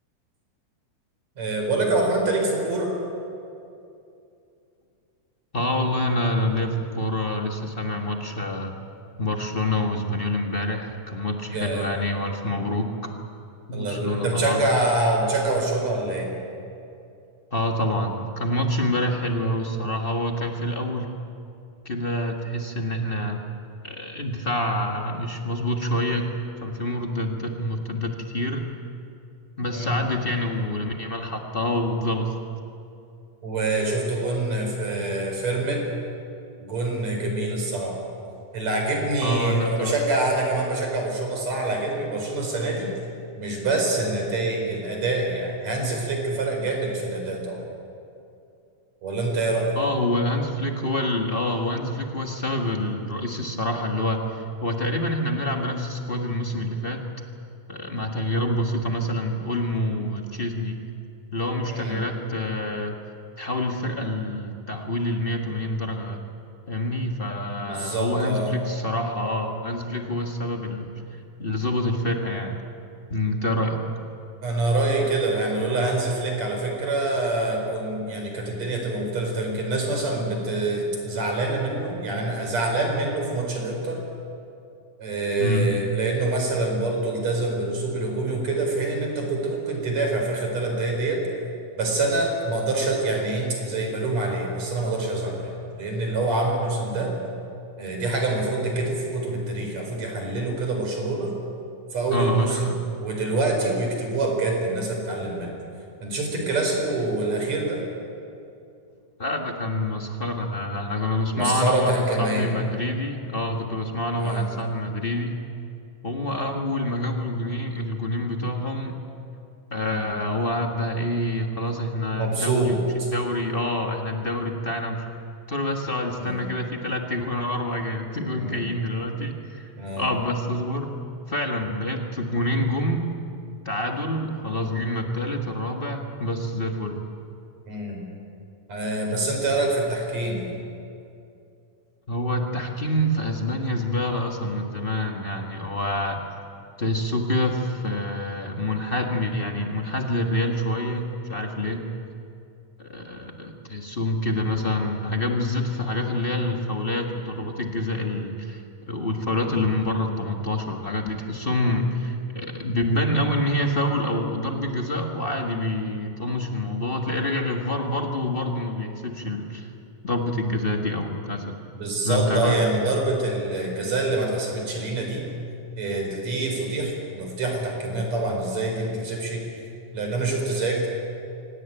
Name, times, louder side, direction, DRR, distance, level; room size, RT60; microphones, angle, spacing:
voice 1, 1.4-2.9 11.5-11.9 13.7-16.3 29.7-30.0 33.4-35.9 36.6-38.0 38.5-42.9 43.4-47.6 49.0-49.7 61.6-62.0 67.6-68.5 74.4-84.0 85.0-91.2 91.8-97.1 97.8-101.3 101.9-102.7 103.0-105.5 106.0-107.8 111.3-112.5 114.1-114.5 119.9-120.1 122.2-123.1 126.2-126.5 128.3-128.7 129.8-130.1 137.7-138.0 138.7-140.5 171.7-175.2 175.8-179.4 179.9-180.9, right 2 dB, 55° right, 1 dB, 5.9 m, -26 dB
voice 2, 5.5-8.7 9.2-13.1 13.7-14.7 17.5-21.1 21.8-23.4 23.8-26.2 26.6-28.7 29.6-32.3 39.2-39.9 49.7-57.0 57.7-60.8 61.3-63.0 63.4-66.2 66.7-72.6 73.1-73.8 85.4-85.7 102.1-102.8 109.2-115.3 116.0-119.0 119.7-122.8 123.1-125.0 125.5-129.7 130.0-130.9 131.2-133.1 133.6-137.0 142.1-146.2 146.8-151.8 152.8-169.7 170.0-171.5 172.0-172.6, left 1 dB, 40° left, 2 dB, 0.7 m, -27 dB
25.5 x 18.0 x 9.0 m, 2.6 s
omnidirectional pair, 3.8 m